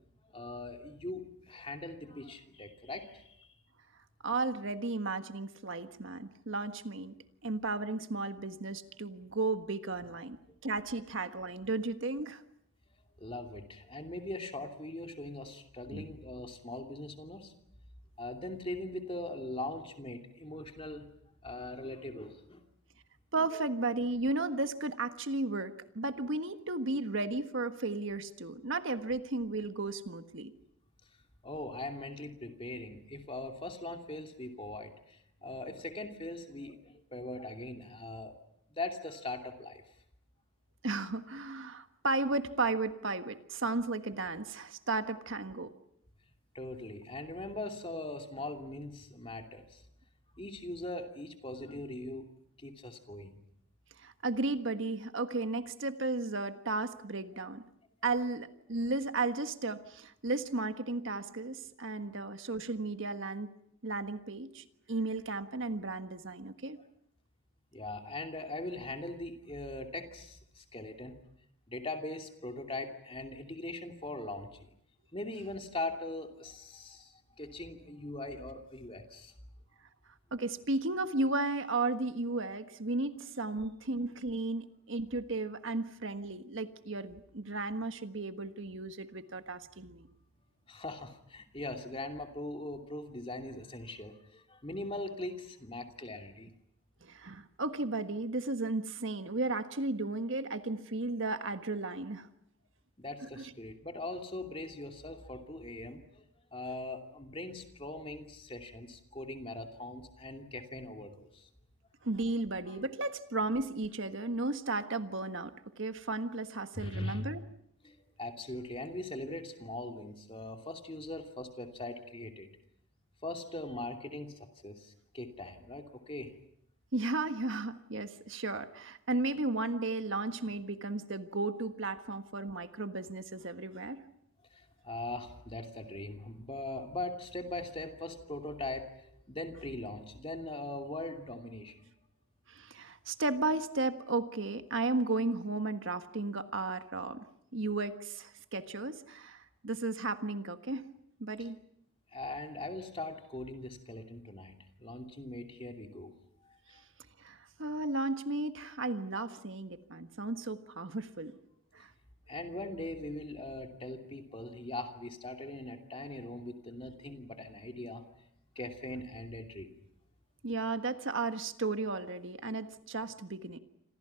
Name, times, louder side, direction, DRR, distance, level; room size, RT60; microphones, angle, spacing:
voice 1, 0.2-3.5 13.2-17.5 18.2-21.1 21.4-22.6 31.4-38.4 38.7-39.8 46.5-49.8 50.3-52.3 52.6-53.4 57.3-57.5 67.7-71.2 71.7-74.7 75.1-79.3 90.7-96.5 103.0-106.2 106.5-111.5 112.7-112.8 116.8-117.4 117.8-122.5 123.2-126.3 134.5-141.9 152.1-156.1 156.4-156.8 162.3-168.1 168.5-169.7, left 2 dB, 25° left, 4 dB, 2.8 m, -41 dB
voice 2, 4.2-7.1 7.4-10.4 10.6-12.4 15.9-16.0 23.3-30.5 40.8-45.7 54.0-57.6 58.0-63.5 63.8-66.8 80.3-90.1 97.0-102.3 103.2-103.5 112.0-117.4 126.9-134.0 142.5-147.2 147.5-150.9 151.2-151.6 157.2-161.4 161.7-161.9 170.4-173.6, right 3 dB, 65° right, 9 dB, 1.5 m, -34 dB
29.0 x 26.5 x 5.8 m, 0.72 s
head